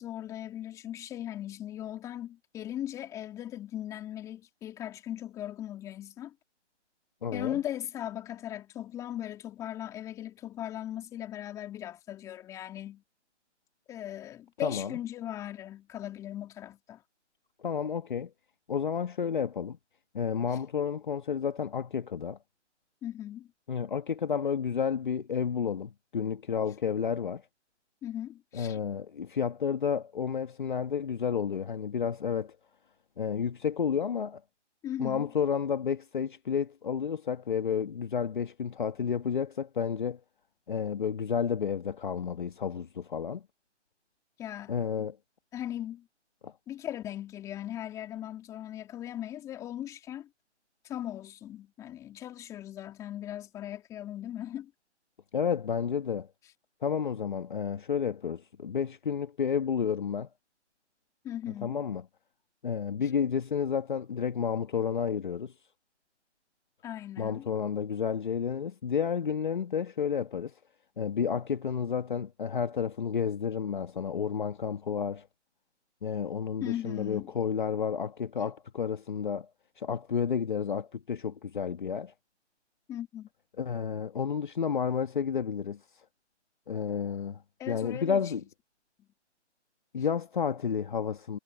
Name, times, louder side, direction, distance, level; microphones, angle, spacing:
voice 1, 0.0-6.3 7.3-13.0 13.9-17.0 20.5-20.6 23.0-23.5 28.0-28.8 34.8-35.3 44.4-45.1 45.5-46.1 46.7-50.3 50.8-54.7 61.2-61.8 63.0-63.1 66.8-67.5 76.6-77.3 82.9-83.3 87.6-88.3 89.0-89.1, left 12 dB, 10° left, 3.4 m, -38 dB
voice 2, 7.2-7.6 14.6-14.9 17.6-18.3 18.7-19.8 20.1-22.4 23.7-27.4 28.5-32.5 33.2-34.4 35.0-40.2 40.7-43.4 44.7-45.2 46.4-46.5 55.3-56.3 56.8-60.3 61.6-62.0 62.6-65.5 67.2-70.5 71.0-75.3 76.0-79.5 79.8-82.1 83.6-85.8 86.7-87.4 87.7-88.4 89.9-91.4, left 7 dB, 40° left, 1.6 m, -31 dB
figure-of-eight pair, 160°, 36 cm